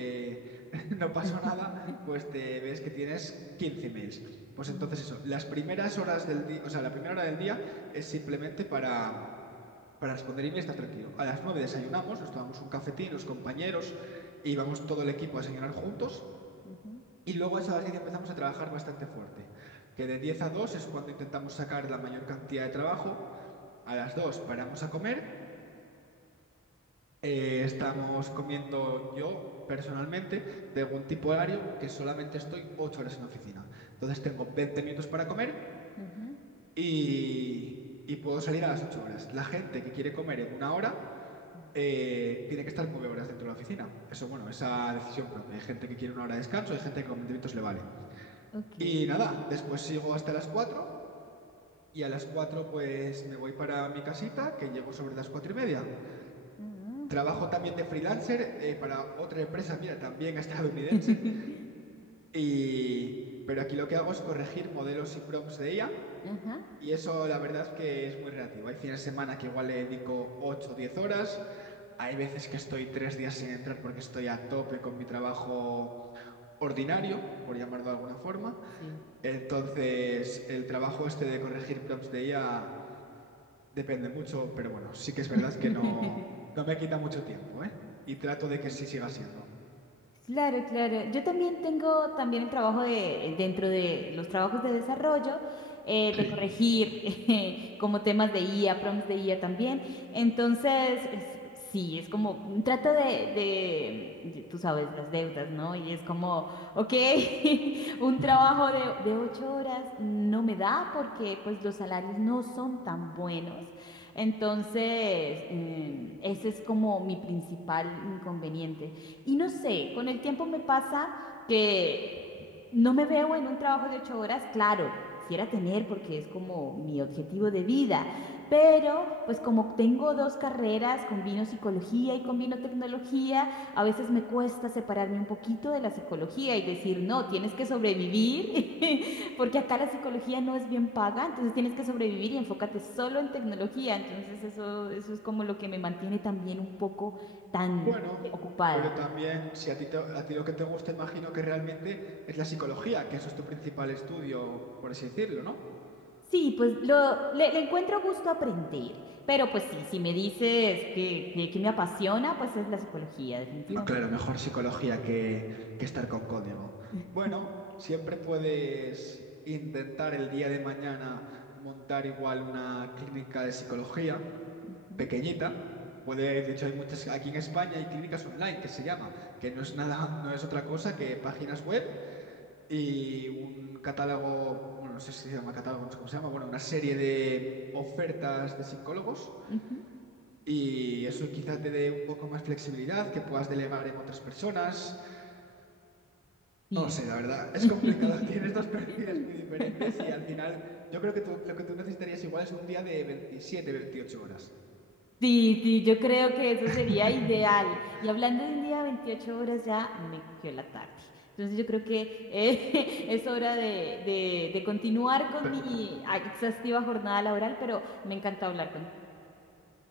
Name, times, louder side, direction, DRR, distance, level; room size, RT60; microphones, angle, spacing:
voice 1, 0.0-3.3 3.6-4.2 4.6-9.3 10.0-16.2 17.3-23.4 23.9-25.2 27.2-29.4 29.7-35.5 36.8-37.7 38.1-40.9 41.7-47.8 48.2-48.3 48.8-50.9 51.9-56.2 57.1-61.2 62.3-63.1 63.5-65.9 66.8-75.9 76.1-76.3 76.6-77.2 77.5-78.9 79.2-82.7 83.7-86.2 86.6-87.7 88.1-89.4 96.1-96.3 147.9-148.2 148.7-155.5 163.7-167.5 167.8-169.2 169.5-174.2 175.0-175.5 176.1-182.3 182.7-187.4 187.7-189.5 190.5-195.3 196.7-200.6 200.9-204.5 206.7-207.0 215.4-215.5, right 2 dB, 50° right, 6 dB, 1.0 m, -34 dB
voice 2, 1.2-1.5 1.9-2.0 4.7-5.0 16.6-17.0 36.0-36.4 41.5-41.7 48.5-49.0 56.6-57.1 60.9-61.6 66.2-66.6 78.8-79.0 85.3-86.3 88.6-88.8 90.3-101.2 101.7-121.1 121.5-122.1 122.7-125.0 125.3-147.1 147.5-147.9 148.4-148.9 156.3-158.9 159.3-164.0 166.9-167.0 174.9-175.1 189.5-189.8 196.7-196.9 197.6-199.3 199.6-200.1 205.2-210.9 211.4-218.9, left 2 dB, 20° left, 7 dB, 0.6 m, -29 dB
23.5 x 7.8 x 7.9 m, 2.7 s
head